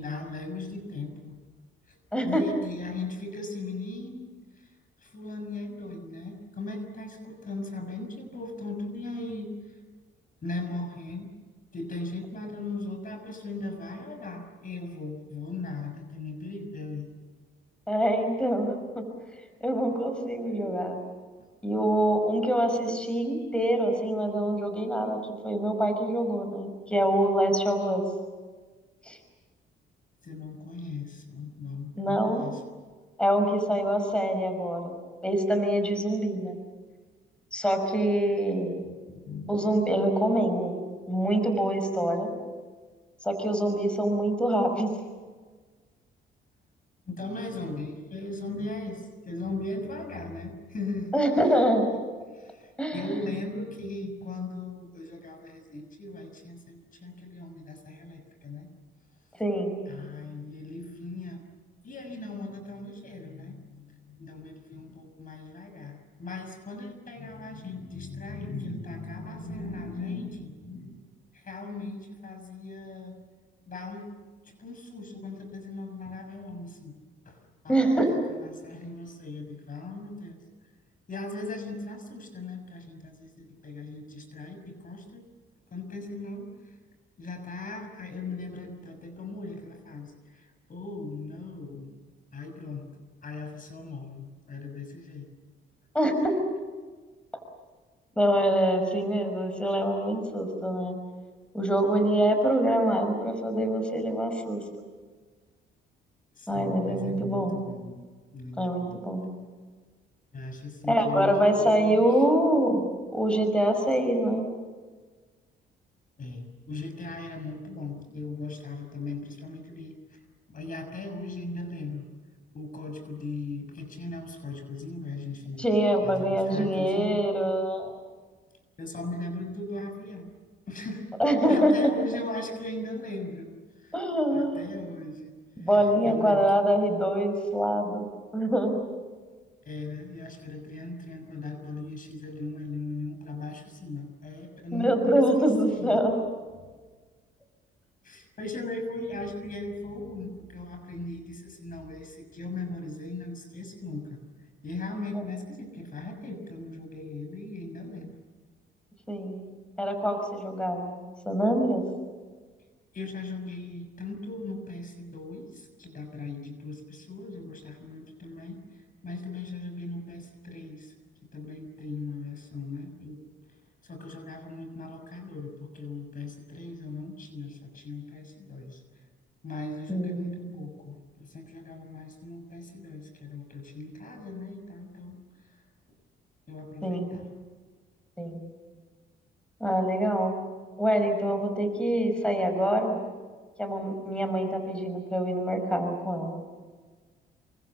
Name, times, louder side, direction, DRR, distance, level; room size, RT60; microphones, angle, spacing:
voice 1, 0.0-1.4 1.9-2.0 2.2-4.3 4.6-4.7 5.0-9.8 10.4-11.3 11.7-17.1 30.2-32.6 38.8-39.5 47.1-51.1 52.3-58.7 59.9-61.4 61.8-71.1 71.3-73.1 73.7-74.1 74.4-77.0 77.2-77.8 78.1-80.4 81.1-85.2 85.7-86.7 87.2-91.9 92.3-95.3 106.3-108.0 108.3-109.0 110.3-112.1 116.2-120.2 120.5-122.1 122.5-125.7 126.0-127.2 127.8-127.9 128.8-130.3 130.7-131.0 131.5-133.5 133.8-133.9 134.3-136.4 139.6-145.2 145.7-145.9 146.6-146.7 148.0-154.2 154.6-158.2 162.9-170.9 171.3-173.2 173.8-178.8 179.4-185.2 185.5-185.6 186.5-187.2, left 3 dB, 45° left, 6 dB, 6.5 m, -38 dB
voice 2, 17.9-19.0 19.6-21.0 21.6-28.0 29.0-29.2 32.0-32.4 33.2-35.0 35.2-36.6 37.5-38.8 39.5-42.3 43.2-44.9 51.1-51.9 52.8-53.2 59.4-59.8 77.7-78.2 95.9-96.4 98.2-100.9 101.5-104.9 106.5-107.6 108.6-109.3 110.9-112.9 113.1-114.5 125.6-128.0 131.2-131.7 133.9-134.6 135.6-138.8 144.7-146.2 159.1-159.4 159.8-161.0 161.3-161.8 179.9-180.5 186.8-187.1 188.2-188.4 189.6-190.4 190.8-193.0 193.6-196.4, right 1 dB, 5° left, 5 dB, 5.7 m, -25 dB
28.0 x 24.0 x 7.3 m, 1.4 s
cardioid pair, 90°, 20 cm